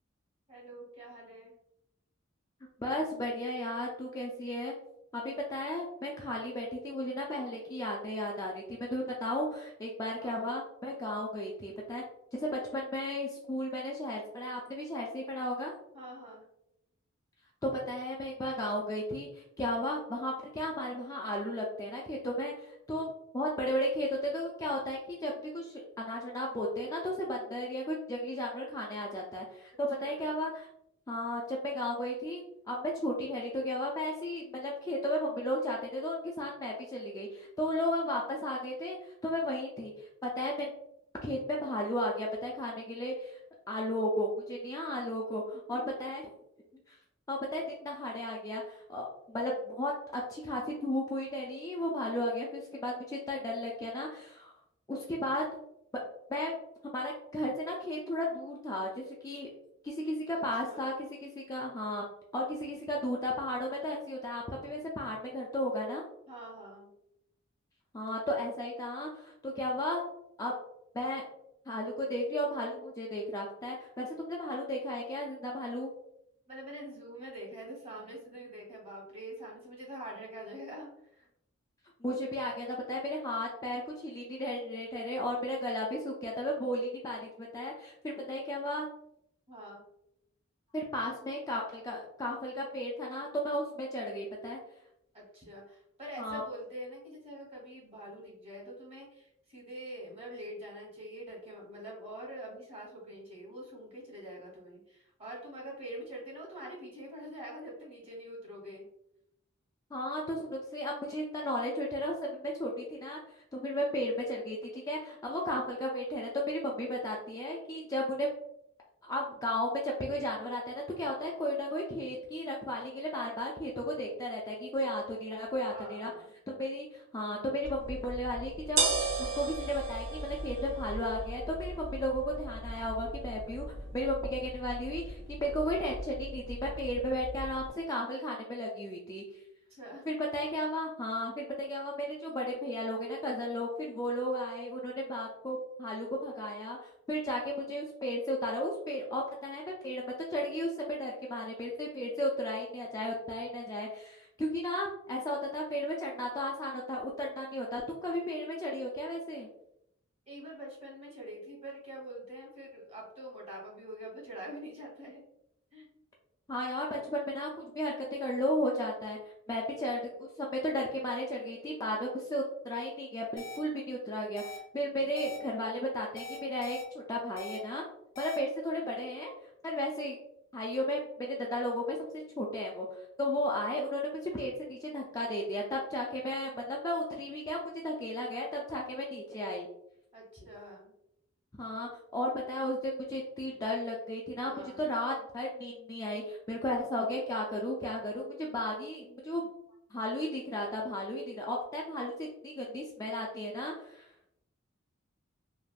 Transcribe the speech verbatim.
Hello, क्या हाल है। बस बढ़िया यार। तू कैसी है? अभी पता है, मैं खाली बैठी थी, मुझे ना पहले की यादें याद आ रही थी। मैं तुम्हें बताऊं, एक बार क्या हाँ। हुआ। मैं गांव गई थी, पता है। जैसे बचपन में स्कूल मैंने शहर से पढ़ा है, आपने भी शहर से ही पढ़ा होगा। हाँ हाँ। तो पता है, मैं एक बार गांव गई थी। क्या हुआ वहां पर, क्या हमारे वहां आलू लगते हैं ना खेतों में। तो बहुत बड़े बड़े खेत होते हैं, तो क्या होता है कि जब भी कुछ अनाज वनाज बोते हैं ना, तो उसे बंदर या कुछ जंगली जानवर खाने आ जाता है। तो पता है अच्छा। क्या हुआ। हाँ, जब मैं गाँव गई थी, अब मैं छोटी ठहरी, तो क्या हुआ, मैं ऐसी मतलब खेतों में मम्मी लोग जाते थे तो उनके साथ मैं भी चली गई। तो वो लोग अब वापस आ गए थे, तो मैं वहीं थी। पता है, मैं खेत में भालू आ गया, पता है, खाने के लिए आलूओं को, मुझे नहीं, हाँ, आलूओं को। और पता है, और पता है, दिन दहाड़े आ गया। अ, मतलब बहुत अच्छी खासी धूप हुई नहीं, वो भालू आ गया। फिर उसके बाद मुझे इतना डर लग गया ना। उसके बाद ब- मैं, हमारा घर से ना खेत थोड़ा दूर था, जैसे कि किसी किसी का पास अच्छा। था, किसी किसी का, हाँ, और किसी किसी का दूर था। पहाड़ों में तो ऐसे ही होता है, आपका भी वैसे पहाड़ में घर तो होगा ना। हाँ हाँ। हाँ, तो ऐसा ही था। तो क्या हुआ, अब मैं भालू को देख रही और भालू मुझे देख रहा, पता है। वैसे तुमने भालू देखा है क्या, जिंदा भालू? मतलब मैंने जू में देखा है, तो सामने से तो नहीं देखा है। बाप रे, सामने से मुझे तो हार्ट अटैक आ जाएगा। मुझे भी आ गया था, पता है, मेरे हाथ पैर कुछ हिल ही नहीं रहे रहे ठहरे, और मेरा गला भी सूख गया था, मैं बोल ही नहीं पा रही थी, पता है। फिर पता है क्या हुआ, हाँ। फिर पास में एक काफल का काफल का पेड़ था ना, तो मैं उसमें चढ़ गई, पता है। अच्छा। पर ऐसा हाँ, बोलते हैं ना कि जैसे अगर कभी भालू दिख जाए तो तुम्हें सीधे मतलब लेट जाना चाहिए, डर के मतलब, और अपनी सांस रोकनी चाहिए, वो सूंघ के चले जाएगा तुम्हें। और तुम अगर पेड़ में चढ़ते ना, वो तुम्हारे पीछे ही पड़ जाएगा जब तक नीचे नहीं उतरोगे। हाँ, तो सुनो, से अब मुझे इतना नॉलेज हुई ठहरा, उस समय मैं छोटी थी ना। तो फिर मैं पेड़ में चढ़ गई थी, ठीक है। अब वो काफल का पेड़ ठहरा, तो मेरी मम्मी बताती है कि जब उन्हें, अब गांव में जब भी कोई जानवर आता है ना, तो क्या होता है, कोई ना कोई खेत की रखवाली के लिए बार बार खेतों को देखता रहता है कि कोई आ तो नहीं रहा, कोई आ तो नहीं रहा। हाँ। तो मेरी, हाँ, तो मेरी मम्मी बोलने वाली है कि जब उनको किसी ने बताया कि मतलब खेत में भालू आ गया है, तो मेरी मम्मी लोगों को ध्यान आया होगा कि मैं भी हूँ। मेरी मम्मी क्या कहने वाली हुई कि मेरे को कोई टेंशन ही नहीं थी, मैं पेड़ पे बैठ के आराम से काफल खाने में लगी हुई थी। अच्छा। फिर पता है क्या हुआ, हाँ, फिर पता है क्या हुआ, मेरे जो बड़े भैया लोग हैं ना, कजन लोग, फिर वो लोग आए, उन्होंने बाघ को, भालू को भगाया। फिर जाके मुझे उस पेड़ से उतारा, उस पेड़, और पता है, मैं पेड़ में तो चढ़ गई उस समय डर के मारे, मेरे से पेड़ से उतरा ही नहीं जाए, उतरा ही ना जाए। क्योंकि ना, ऐसा होता था, पेड़ में चढ़ना तो आसान होता, उतरना नहीं होता। तुम कभी पेड़ में चढ़ी हो क्या वैसे? एक बार बचपन में चढ़ी थी, पर क्या बोलते हैं, फिर अब तो मोटापा भी हो गया, अब तो चढ़ा भी नहीं जाता है। हाँ यार, बचपन में ना कुछ भी हरकतें कर लो हो जाता है। मैं भी चढ़, उस समय तो डर के मारे चढ़ गई थी, बाद में मुझसे उतरा ही नहीं गया, बिल्कुल भी नहीं उतरा गया। फिर मेरे घर वाले बताते हैं कि मेरा एक छोटा भाई है ना, मतलब मेरे से थोड़े बड़े हैं, पर वैसे ही भाइयों में, मेरे दादा लोगों में सबसे छोटे हैं वो। तो वो आए, उन्होंने मुझे पेड़ से नीचे धक्का दे दिया, तब जाके मैं, मतलब मैं उतरी भी क्या, मुझे धकेला गया, तब जाके मैं नीचे आई। अच्छा। हाँ, और पता है, उस दिन मुझे इतनी डर लग गई थी ना, मुझे तो हाँ। रात भर नींद नहीं आई। मेरे को ऐसा हो गया, क्या करूँ क्या करूँ, मुझे बागी, मुझे वो भालू ही दिख रहा था, भालू ही दिख रहा। और पता है, भालू से इतनी गंदी स्मेल आती है ना।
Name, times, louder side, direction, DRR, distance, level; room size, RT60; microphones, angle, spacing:
voice 1, 0.5-1.5 10.1-10.5 15.9-16.4 30.0-30.3 45.7-45.9 46.7-46.8 60.5-60.9 66.3-66.9 76.5-81.3 89.5-89.8 95.1-108.9 113.7-114.1 125.7-126.3 139.7-140.1 152.0-152.2 160.3-165.2 165.7-165.9 174.8-175.0 190.1-190.9 194.4-194.8, right 1 dB, 35° right, -4 dB, 1.4 m, -45 dB
voice 2, 2.8-4.7 5.1-12.0 12.3-15.7 17.6-23.1 23.3-30.7 31.1-40.7 41.2-43.4 43.7-46.2 46.9-47.0 47.3-54.5 54.9-55.5 55.9-56.0 56.3-56.6 56.9-59.5 59.8-60.9 61.2-62.0 62.3-66.0 67.9-70.0 70.4-70.5 70.9-71.2 71.7-75.9 82.0-88.9 90.7-94.6 96.2-96.4 109.9-113.2 113.5-118.3 119.0-126.1 126.5-128.8 129.2-133.6 133.9-139.2 140.1-159.5 166.5-169.2 169.5-174.4 174.7-177.8 178.2-179.3 179.6-180.2 180.5-182.9 183.2-189.7 191.6-199.5 199.9-204.1, left 1 dB, 15° left, -2 dB, 0.3 m, -34 dB
sound 1, 127.6-137.7, right 3 dB, 85° right, 1.1 m, -37 dB
sound 2, 173.4-173.6 174.4-174.6 175.2-175.4 176.2-176.8 177.4-177.6 178.2-178.4, left 2 dB, 70° left, 0.8 m, -42 dB
3.3 x 2.4 x 2.3 m, 0.78 s
head